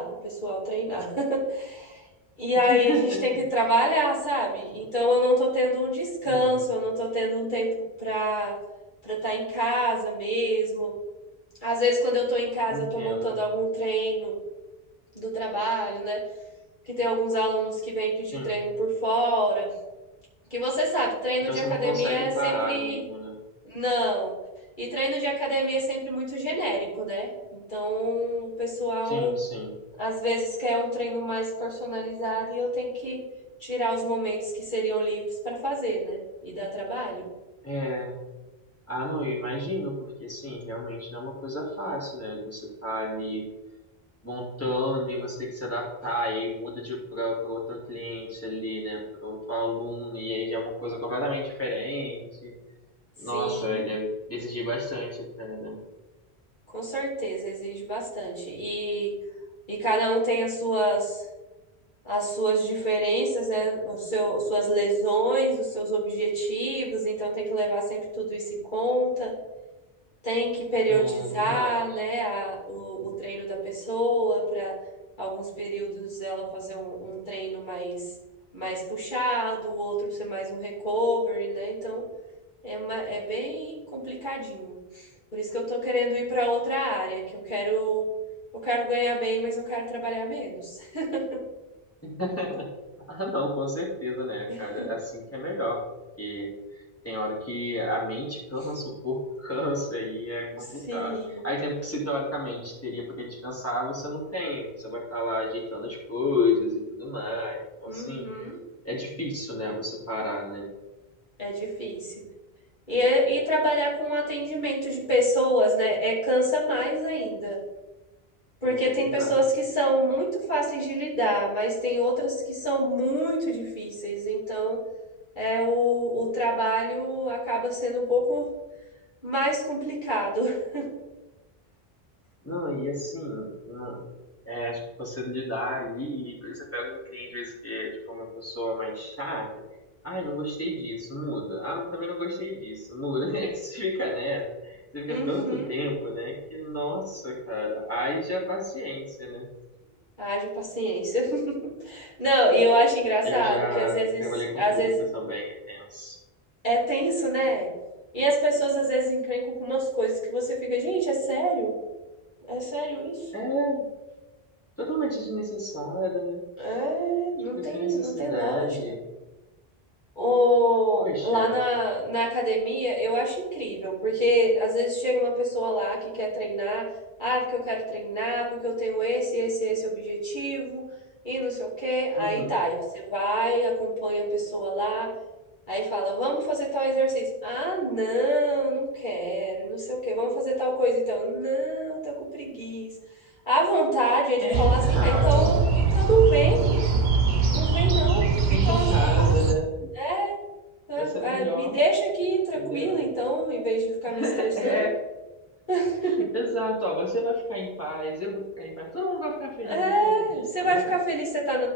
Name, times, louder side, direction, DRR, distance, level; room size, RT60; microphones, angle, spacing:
voice 1, 0.0-2.0 2.4-8.6 9.0-10.9 11.6-14.3 15.1-16.2 16.9-19.7 20.5-23.0 23.6-24.3 24.8-29.3 30.0-33.2 33.6-37.2 53.3-53.8 56.7-59.1 59.7-61.2 62.0-69.3 70.2-74.7 75.2-78.0 78.5-82.0 82.6-88.1 88.5-91.4 94.5-94.9 100.9-101.4 107.9-108.6 111.4-112.1 112.9-117.6 118.6-124.8 125.3-128.5 129.2-130.9 145.1-145.7 150.2-154.2 154.6-155.1 156.6-157.7 158.1-161.7 162.5-163.3 166.6-168.8 170.2-176.9 177.2-180.8 181.2-185.1 185.7-192.9 193.5-196.8 197.5-199.4 200.0-200.4 200.9-204.8 205.7-206.3 209.6-211.7, right 1 dB, 50° left, -5 dB, 3.0 m, -26 dB
voice 2, 2.6-3.4 4.5-4.7 6.2-6.5 12.7-13.4 18.3-18.6 21.4-23.4 29.0-29.8 37.6-38.2 38.9-43.5 44.2-52.6 53.2-55.8 70.9-72.0 92.0-92.7 93.0-95.8 96.2-108.5 108.8-110.7 118.6-119.4 132.4-134.1 134.4-139.5 140.0-149.4 153.2-156.2 163.3-163.9 164.8-166.4 167.5-169.0 170.9-171.5 182.2-182.6 194.4-195.7 198.5-199.9 201.0-201.7 202.5-203.0 204.1-204.9 206.0-210.9, left 1 dB, 15° left, -5 dB, 2.5 m, -31 dB
sound 1, 194.5-199.5, right 5 dB, 75° right, 1.1 m, -22 dB
11.5 x 5.3 x 3.7 m, 1.1 s
omnidirectional pair, 1.0 m